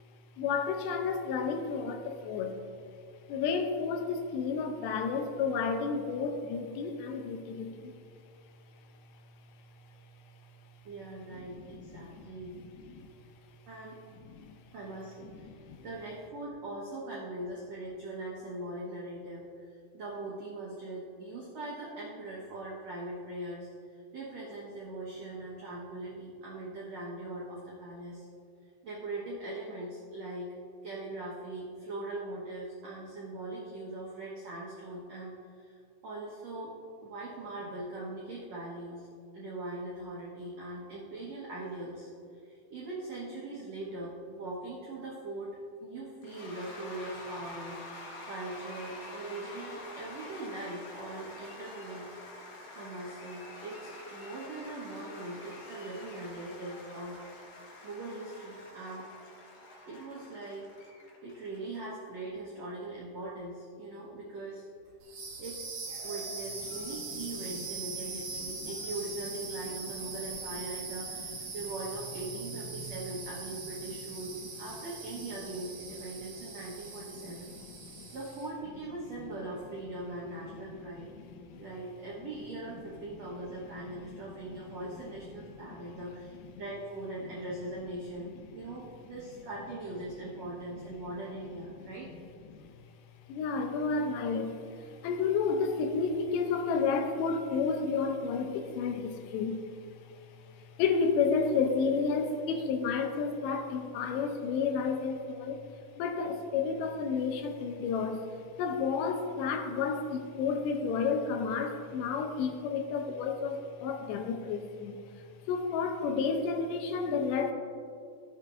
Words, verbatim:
Water channels running throughout the fort reinforce this theme of balance, providing both beauty and utility. Yeah, right, exactly. And I must say, the Red Fort also conveys a spiritual and symbolic narrative. The Moti Masjid, used by the emperor for private prayers, represents devotion and tranquility amid the grandeur of the palace. Decorative elements like calligraphy, floral motifs, and symbolic use of red sandstone and also white marble communicate values, divine authority, and imperial ideals. Even centuries later, walking through the fort, you feel the flow of power, culture, religion, and everyday life all intertwined. I must say, it's more than a monument, it's a living narrative of Mughal history, and it was like it really has great historical importance, you know, because it witnessed many key events in Indian history, including the decline of the Mughal Empire and the revolt of eighteen fifty-seven against British rule. After India gained independence in nineteen forty-seven, the fort became a symbol of freedom and national pride. Right, every year on fifteenth August, the Prime Minister of India hoists the national flag at the Red Fort and addresses the nation. You know, this continues its importance in modern India, right? Yeah, you are right. And you know, the significance of the Red Fort goes beyond politics and history. It represents resilience, it reminds us that empires may rise and fall, but the spirit of a nation endures. The walls that once echoed with royal commands now echo with the voice of, of democracy. So, for today's generation, the Red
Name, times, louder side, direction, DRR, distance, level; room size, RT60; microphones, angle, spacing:
voice 1, 0.4-2.6 3.3-7.9 11.3-13.1 14.3-14.6 15.4-15.8 68.5-68.6 70.1-70.2 72.8-72.9 77.5-78.1 81.3-81.6 84.1-84.2 84.5-84.6 85.4-85.8 91.8-91.9 92.5-92.7 93.3-105.6 106.0-115.0 115.5-117.5, left 5 dB, 80° left, 6 dB, 2.8 m, -31 dB
voice 2, 10.8-12.5 13.7-14.0 14.7-15.5 15.8-23.7 24.1-28.2 28.8-30.5 30.8-36.7 37.0-39.1 39.3-42.1 42.4-52.1 52.7-57.2 57.8-59.1 59.9-60.7 61.2-64.6 65.4-65.6 66.0-77.5 78.1-81.1 81.6-92.1, right 2 dB, 90° right, -6 dB, 1.4 m, -41 dB
Cheering / Applause / Crowd, 46.2-61.9, left 2 dB, 60° left, 2.0 m, -47 dB
sound 1, 65.0-78.5, right 4 dB, 60° right, 3.1 m, -41 dB
15.0 x 7.4 x 2.5 m, 2.3 s
omnidirectional pair, 5.0 m